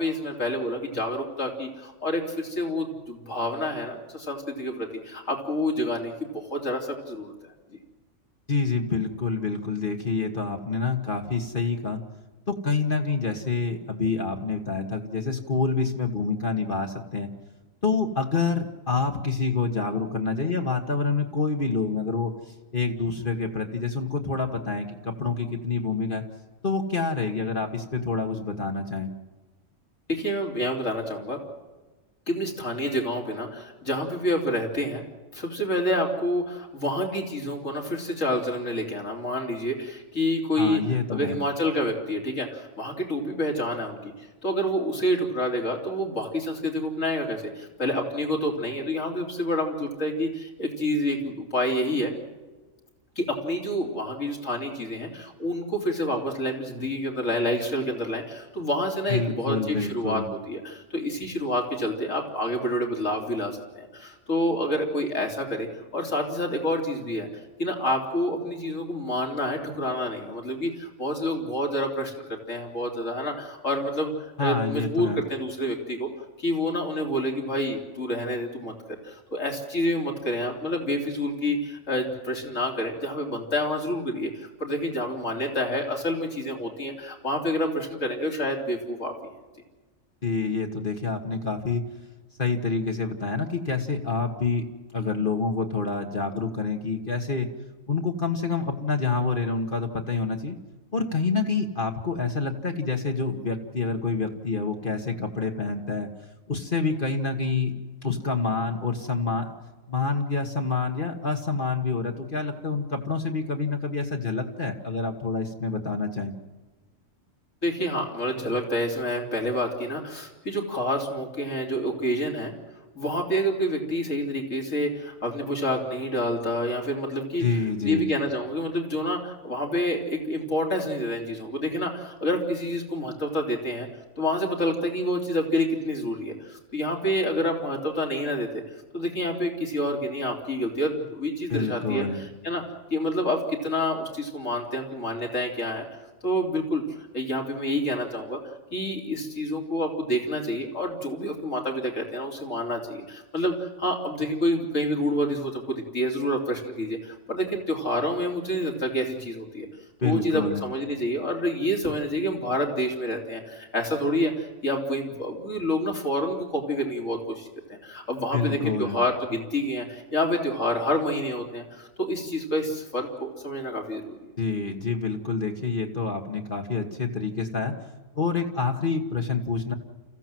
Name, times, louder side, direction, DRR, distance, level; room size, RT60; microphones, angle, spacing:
voice 1, 0.0-7.3 30.1-31.4 32.3-35.0 35.3-40.8 41.1-52.1 53.2-67.3 67.6-76.1 76.4-78.7 79.0-89.1 117.6-122.5 123.0-127.4 127.8-133.9 134.2-138.6 138.9-142.6 142.9-145.9 146.2-148.4 148.7-159.7 160.0-174.2, equal, 70° left, 1 dB, 3.8 m, -28 dB
voice 2, 8.5-12.0 12.5-17.3 17.8-22.3 22.7-26.3 26.6-29.1 40.6-41.4 59.1-60.3 74.4-75.2 90.2-91.8 92.4-94.6 94.9-97.5 97.9-100.6 100.9-106.1 106.5-107.7 108.0-109.5 109.9-116.3 127.4-128.1 141.5-142.2 160.0-160.6 168.3-169.0 174.4-177.7 178.2-179.7, left 4 dB, 40° left, 2 dB, 1.7 m, -27 dB
29.5 x 15.5 x 7.6 m, 1.3 s
omnidirectional pair, 1.4 m